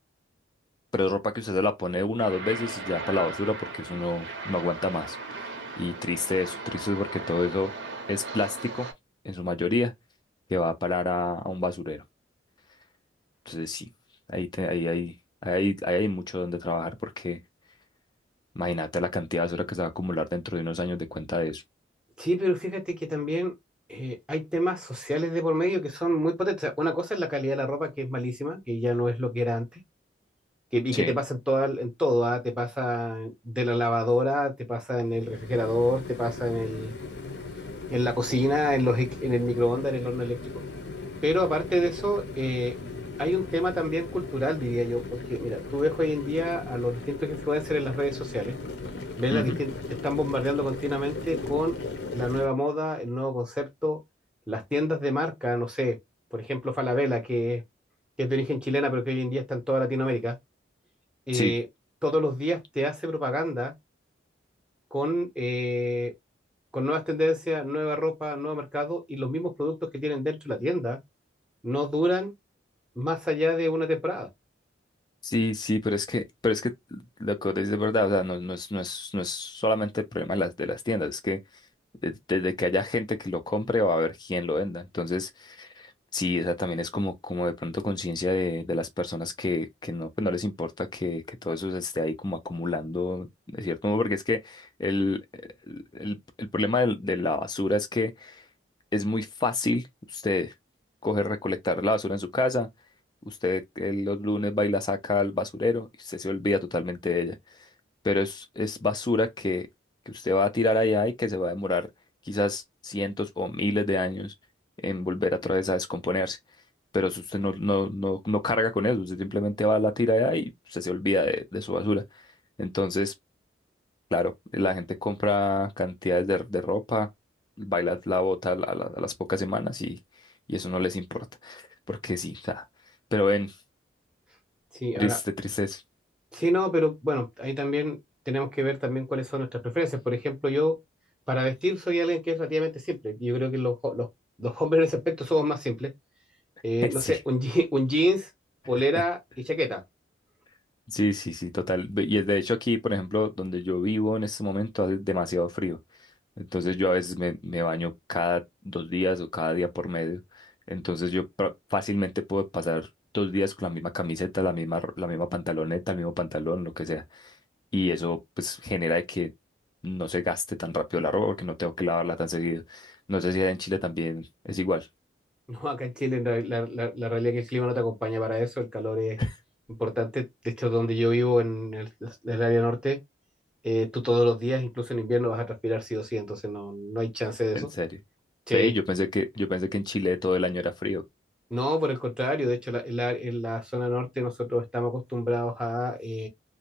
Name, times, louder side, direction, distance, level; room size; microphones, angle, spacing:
voice 1, 0.9-5.2 5.8-7.7 8.1-8.9 9.2-9.9 10.5-12.0 13.5-13.9 14.3-15.1 15.4-17.4 18.6-21.6 30.9-31.1 49.3-49.6 61.3-61.6 75.2-81.4 82.0-95.2 95.7-98.4 98.9-100.5 101.0-102.7 103.3-107.4 108.0-109.7 110.1-111.9 112.3-114.3 114.8-116.4 116.9-122.0 122.6-123.1 124.1-127.1 127.6-130.0 130.5-132.6 133.1-133.5 134.9-135.8 146.8-147.2 150.9-155.8 156.4-162.9 163.1-167.3 167.7-169.3 169.8-174.9 179.2-179.3 187.5-187.9 188.5-191.0, left 2 dB, 20° left, 0.3 m, -28 dB
sound 1, 2.2-8.9, right 3 dB, 75° right, 0.7 m, -37 dB
voice 2, 22.2-23.5 23.9-29.8 30.7-36.9 37.9-40.4 41.2-42.8 43.2-48.5 49.2-49.7 50.0-51.8 52.1-54.0 54.5-56.0 56.3-57.6 58.2-60.4 61.3-61.7 62.0-63.7 64.9-66.1 66.7-71.0 71.6-72.3 73.0-74.3 134.8-135.2 136.3-138.0 138.3-140.8 141.3-144.1 144.4-145.9 146.6-148.3 148.7-149.2 149.5-149.8 175.5-179.2 179.8-183.0 183.6-187.7 188.5-188.7 191.5-196.3, left 1 dB, 5° right, 0.7 m, -27 dB
sound 2, 35.0-52.5, left 3 dB, 65° left, 0.6 m, -37 dB
2.5 x 2.0 x 2.9 m
head